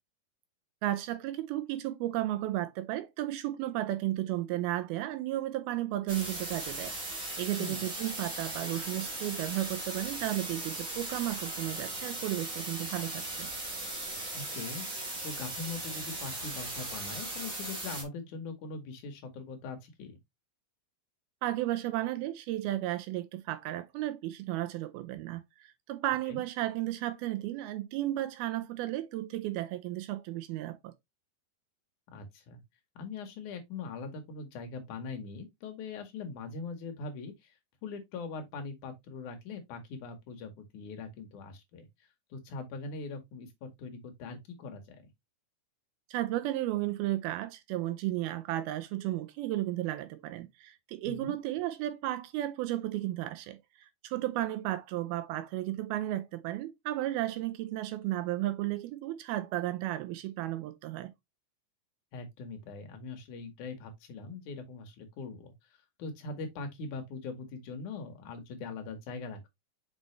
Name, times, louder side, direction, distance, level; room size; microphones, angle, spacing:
voice 1, 0.8-13.5 21.4-30.9 46.1-61.1, right 15 dB, 85° right, 2.5 m, -34 dB
sound 1, 6.1-18.0, right 2 dB, 25° right, 1.9 m, -38 dB
voice 2, 14.3-14.9 15.2-20.2 26.3-26.4 32.1-32.6 33.0-37.5 37.8-41.9 42.3-45.0 51.1-51.3 62.1-65.5 66.0-69.5, left 4 dB, 60° left, 2.6 m, -41 dB
6.2 x 5.5 x 3.2 m
omnidirectional pair, 4.5 m